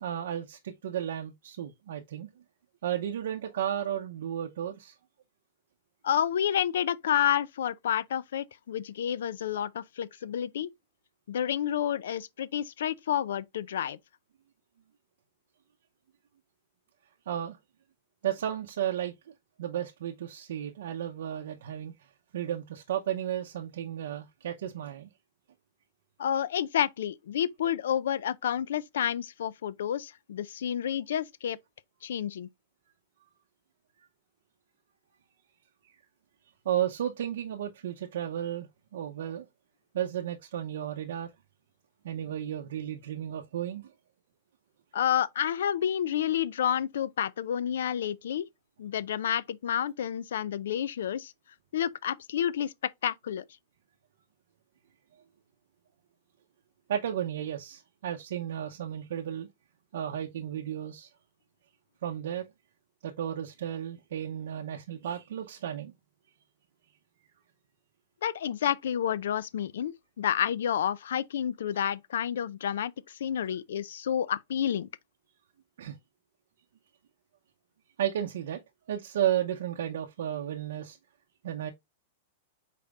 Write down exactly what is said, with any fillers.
Uh, I'll stick to the lamb soup, I think. Uh, did you rent a car or do a tours? Uh, we rented a car for part of it, which gave us a lot of flexibility. The ring road is pretty straightforward to drive. Uh, that sounds uh, like the best way to see it. I love uh, that having freedom to stop anywhere something uh, catches my eye. Uh, exactly. We pulled over a countless times for photos. The scenery just kept changing. Uh, so thinking about future travel, oh well, where's the next on your radar? Anywhere you're really dreaming of going? Uh, I have been really drawn to Patagonia lately. The dramatic mountains and the glaciers look absolutely spectacular. Patagonia, yes. I've seen uh, some incredible uh, hiking videos from there. The Torres del Paine uh, National Park looks stunning. That's exactly what draws me in. The idea of hiking through that kind of dramatic scenery is so appealing. I can see that. It's a different kind of uh, wilderness than I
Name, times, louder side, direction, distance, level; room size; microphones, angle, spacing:
voice 1, 0.0-2.3 2.8-4.9 17.3-17.6 18.2-19.1 19.6-21.9 22.3-25.1 36.7-38.7 38.9-39.5 39.9-41.3 42.0-43.9 56.9-59.5 59.9-61.1 62.0-62.5 63.0-65.9 75.8-76.0 78.0-78.6 78.9-81.0 81.4-81.7, right 10 dB, 75° right, 0.6 m, -33 dB
voice 2, 6.0-10.7 11.3-14.0 26.2-31.6 32.0-32.5 44.9-48.5 48.8-51.3 51.7-53.4 68.2-74.9, left 9 dB, 80° left, 0.4 m, -30 dB
5.1 x 4.1 x 2.4 m
supercardioid pair, 170°, 0 cm